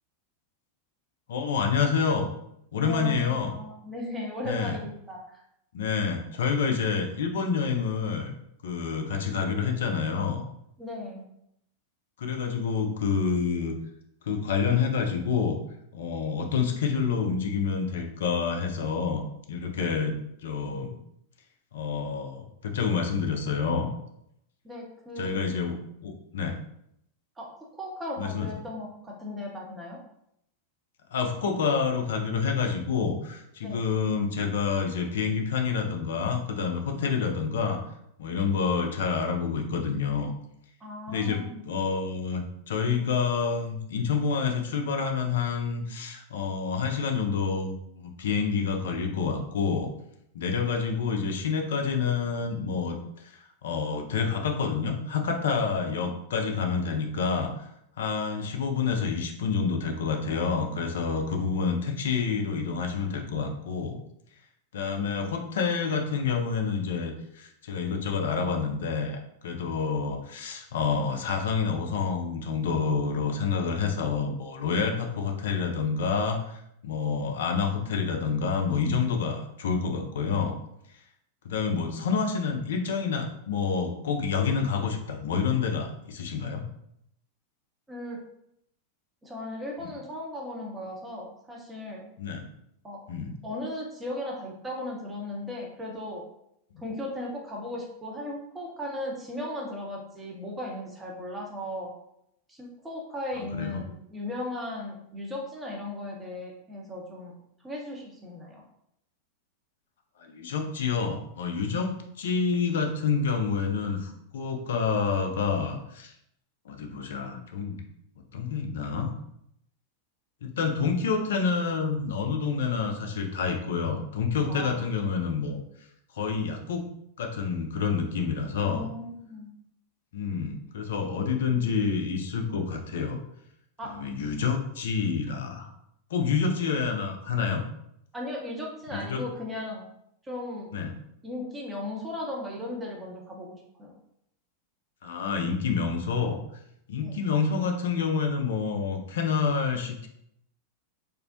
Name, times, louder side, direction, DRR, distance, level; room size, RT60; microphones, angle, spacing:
voice 1, 1.3-2.3 2.7-3.5 4.4-4.8 5.7-8.4 8.6-10.4 12.2-13.8 14.3-15.6 15.9-19.2 19.5-21.0 21.7-23.9 25.2-26.6 28.2-28.5 31.1-37.8 38.2-40.3 41.1-49.9 50.3-57.7 58.0-64.0 64.7-80.6 81.4-86.6 89.8-89.9 92.2-92.4 93.1-93.3 103.4-103.8 110.2-116.1 116.7-117.8 118.3-119.1 120.4-125.6 126.1-126.9 127.2-128.9 130.1-133.2 133.9-135.7 136.1-137.6 138.9-139.2 140.7-140.9 145.0-146.4 146.9-150.1, left 5 dB, 60° left, 3 dB, 0.4 m, -28 dB
voice 2, 2.8-5.4 10.8-11.2 24.6-25.3 27.4-27.5 27.7-30.0 33.6-33.8 40.8-41.6 55.9-56.1 87.9-88.2 89.2-92.1 92.8-93.0 93.4-96.2 96.8-101.9 102.5-107.3 107.6-108.6 124.4-125.0 128.6-129.5 133.8-133.9 136.6-136.7 138.1-139.9 140.2-140.7 141.2-143.9 147.0-147.2, left 1 dB, 15° right, -2 dB, 0.6 m, -37 dB
2.4 x 2.0 x 2.4 m, 0.76 s
figure-of-eight pair, 90°, 0 cm